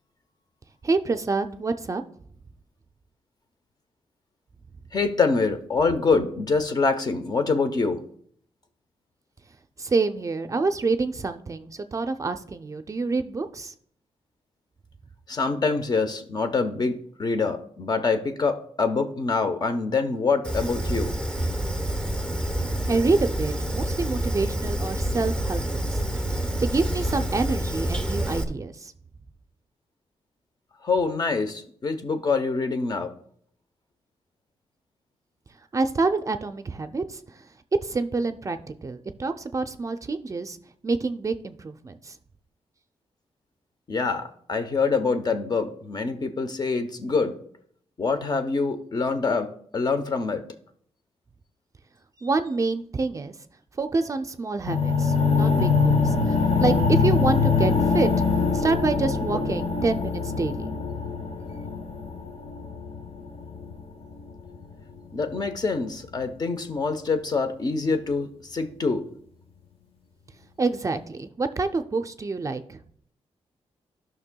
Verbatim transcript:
Hey Prasad, what's up? Hey Tanvir, all good, just relaxing. What about you? Same here. I was reading something, so thought of asking you, do you read books? Sometimes, yes, not a big reader, but I pick up a book now and then what about you? I read a bit, mostly motivational or self-help books. They give me some energy and new ideas. Oh, nice. Which book are you reading now? I started Atomic Habits. It's simple and practical. It talks about small changes making big improvements. Yeah, I heard about that book. Many people say it's good. What have you learned, uh, learned from it? One main thing is focus on small habits, not big goals. Like if you want to get fit, start by just walking ten minutes daily. That makes sense. I think small steps are easier to stick to. Exactly. What kind of books do you like?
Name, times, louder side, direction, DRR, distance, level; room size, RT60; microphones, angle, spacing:
voice 1, 0.8-2.0 9.8-13.7 22.9-26.0 26.6-28.9 35.7-37.4 37.8-40.6 40.8-42.2 52.2-53.3 53.8-58.1 58.5-60.7 70.6-72.8, right 3 dB, 30° right, 8 dB, 0.4 m, -27 dB
voice 2, 4.9-8.0 15.3-21.1 30.8-33.1 43.9-47.3 48.0-50.4 59.2-59.4 65.1-69.0, left 4 dB, 40° left, 8 dB, 0.7 m, -25 dB
Fire, 20.4-28.4, right 1 dB, 10° left, 0.9 m, -28 dB
sound 1, 54.7-64.6, left 4 dB, 60° left, 1.0 m, -24 dB
13.5 x 6.0 x 2.2 m, 0.62 s
wide cardioid pair, 125°, 11 cm